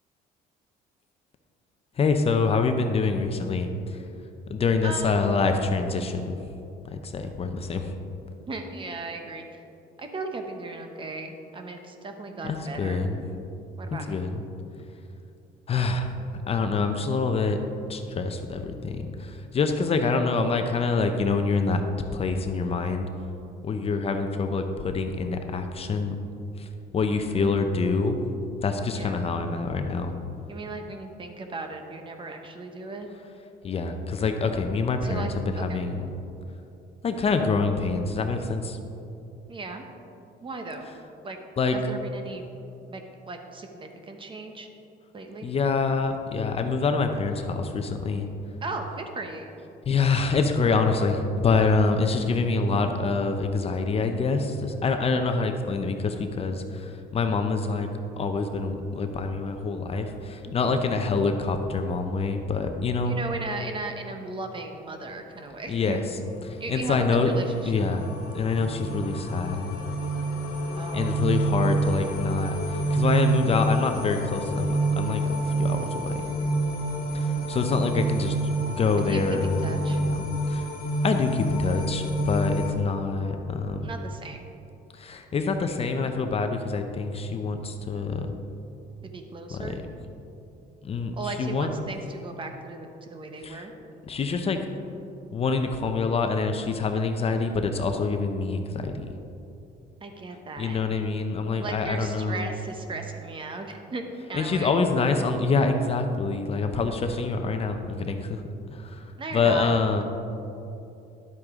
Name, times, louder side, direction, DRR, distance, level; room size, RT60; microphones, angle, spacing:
voice 1, 2.0-3.7 4.5-6.4 6.9-7.9 12.4-13.2 13.9-14.4 15.7-16.1 16.5-17.6 17.9-21.8 22.1-23.1 23.6-26.1 26.6-26.7 26.9-28.2 28.6-30.1 33.6-36.1 37.0-38.8 41.6-41.8 45.4-48.3 49.9-57.9 58.2-63.2 65.7-66.0 66.4-67.3 67.7-68.1 68.3-69.8 70.9-76.1 77.1-78.3 78.8-79.6 79.9-80.6 81.0-83.9 85.0-88.3 89.5-89.8 90.8-91.1 91.4-91.7 93.4-93.6 94.1-94.6 95.3-99.1 100.6-102.5 104.3-108.4 108.7-109.0 109.3-110.0, left 4 dB, 35° left, 6 dB, 0.7 m, -26 dB
voice 2, 4.8-5.3 8.5-9.5 10.0-13.1 13.8-14.1 27.1-27.5 28.9-29.2 30.5-33.1 35.0-35.3 35.6-35.8 39.5-39.9 40.4-40.9 41.2-41.4 41.7-42.4 42.9-44.7 45.1-45.5 48.6-49.6 60.5-60.9 63.0-66.0 66.6-67.9 70.8-71.2 79.0-80.0 83.8-84.4 89.0-89.8 91.2-93.7 100.0-100.8 101.6-104.7 109.2-109.7, right 3 dB, 30° right, 5 dB, 0.9 m, -36 dB
sound 1, 66.5-82.7, right 1 dB, 60° left, 1.4 m, -28 dB
11.0 x 8.0 x 3.7 m, 2.8 s
cardioid pair, 110°, 17 cm